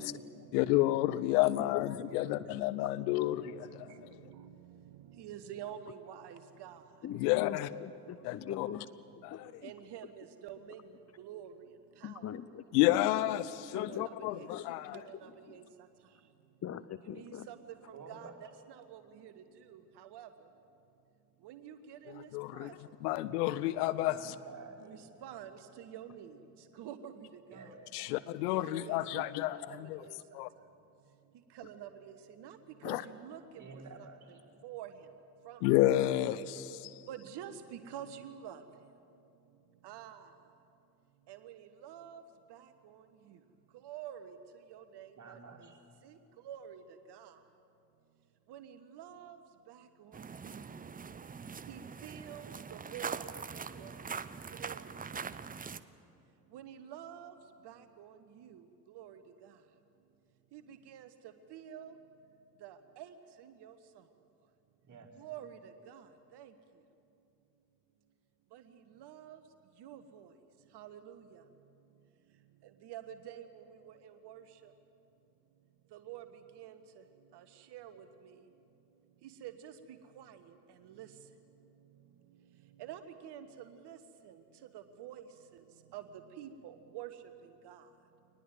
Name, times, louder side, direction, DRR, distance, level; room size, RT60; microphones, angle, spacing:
voice 1, 0.5-4.1 7.1-7.7 8.2-8.7 9.2-9.6 12.7-15.0 22.1-22.7 23.0-24.3 27.9-30.0 30.3-30.5 32.8-33.0 35.6-37.0, left 15 dB, 70° left, 16 dB, 0.8 m, -31 dB
voice 2, 1.5-1.9 3.0-3.1 7.0-8.8 9.1-9.7 12.0-13.0 13.7-15.0 15.5-15.6 16.6-17.5, left 9 dB, 30° left, 13 dB, 0.7 m, -43 dB
voice 3, 3.5-4.0 4.3-4.8 5.2-6.8 9.6-11.7 12.0-12.2 13.7-14.5 14.9-15.6 17.1-17.6 18.1-19.3 19.7-20.3 21.4-22.7 24.8-26.3 26.8-27.6 28.5-29.2 29.5-30.2 31.5-32.6 32.8-33.6 34.0-34.1 34.6-34.9 35.5-35.6 37.1-38.6 39.8-40.2 41.3-42.2 42.5-43.0 43.3-43.4 43.8-44.3 44.7-45.4 46.0-46.1 46.4-46.8 47.1-47.3 48.5-49.4 49.7-50.6 51.7-53.9 54.5-54.8 56.5-57.3 57.6-58.6 58.9-59.5 60.5-61.1 61.5-61.9 62.6-63.7 65.2-66.0 66.3-66.5 68.5-68.6 69.0-69.4 69.8-70.3 70.7-71.4 72.8-74.4 75.9-76.2 76.6-76.8 77.3-77.4 77.7-78.3 79.2-79.7 80.2-80.4 80.8-81.1 82.8-84.0 84.2-84.4 84.7-85.2 85.9-86.0 86.4-87.1 87.6-87.8, right 10 dB, 55° right, 10 dB, 1.2 m, -48 dB
voice 4, 17.9-18.3 24.1-25.0 27.5-28.1 33.6-34.3 45.2-45.8 64.8-65.1, right 4 dB, 35° right, 0 dB, 4.2 m, -50 dB
sound 1, 50.1-55.8, right 5 dB, 20° right, 0.7 m, -42 dB
23.5 x 20.0 x 7.8 m, 2.6 s
figure-of-eight pair, 50°, 48 cm